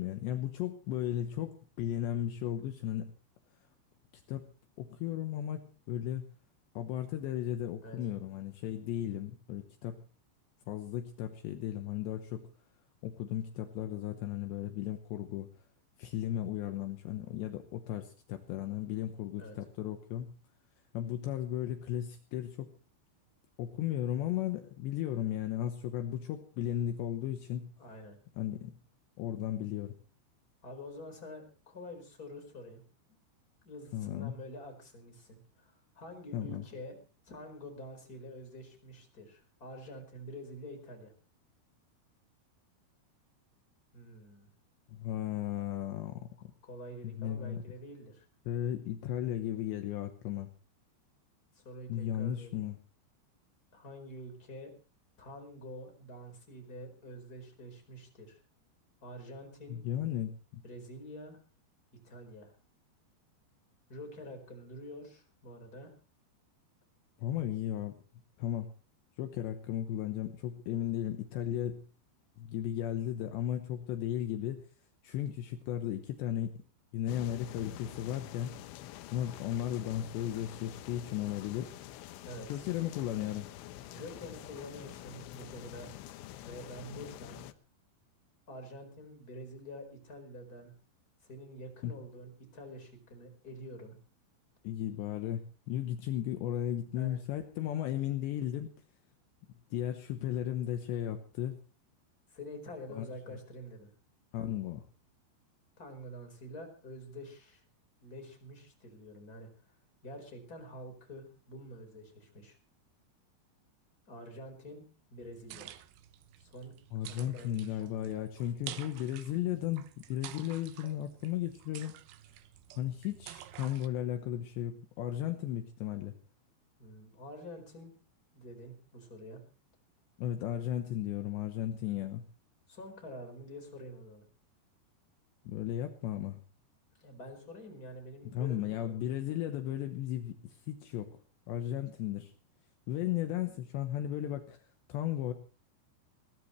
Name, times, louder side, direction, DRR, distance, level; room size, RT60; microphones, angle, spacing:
voice 1, 0.0-3.1 4.3-4.4 4.8-6.2 6.8-10.0 10.7-12.5 13.0-15.5 16.0-20.3 20.9-22.7 23.6-27.7 28.4-28.7 29.2-30.0 33.9-34.3 36.3-36.6 44.9-46.5 47.0-47.6 48.5-50.5 51.9-52.8 59.7-60.6 67.2-67.9 68.4-68.7 69.2-71.8 72.4-74.7 75.0-76.5 76.9-78.5 79.1-81.8 82.5-83.5 91.8-91.9 94.6-98.7 99.7-101.6 102.9-103.1 104.3-104.8 116.9-121.9 122.8-126.1 130.2-132.2 135.5-136.4 138.3-141.2 141.5-142.3 142.9-144.6 144.9-145.3, left 11 dB, 75° left, 7 dB, 3.1 m, -35 dB
voice 2, 27.8-28.1 30.6-32.8 33.6-37.0 37.2-41.1 43.9-44.5 46.6-48.2 51.5-52.7 53.7-54.7 55.2-58.4 59.0-59.8 60.6-61.4 62.0-62.5 63.9-66.0 82.2-82.7 83.9-85.9 86.4-87.6 88.5-90.7 91.2-94.0 96.9-97.2 102.3-103.9 105.8-107.6 108.0-109.5 110.0-112.6 114.1-114.8 115.1-115.8 116.4-116.7 117.0-117.8 126.8-127.9 128.3-129.4 132.7-134.2 137.0-138.9, equal, 20° left, 4 dB, 4.6 m, -47 dB
sound 1, 77.1-87.5, left 14 dB, 90° left, 3.4 m, -47 dB
sound 2, 115.2-123.9, right 13 dB, 75° right, 2.6 m, -50 dB
21.0 x 18.5 x 3.2 m, 0.36 s
omnidirectional pair, 5.4 m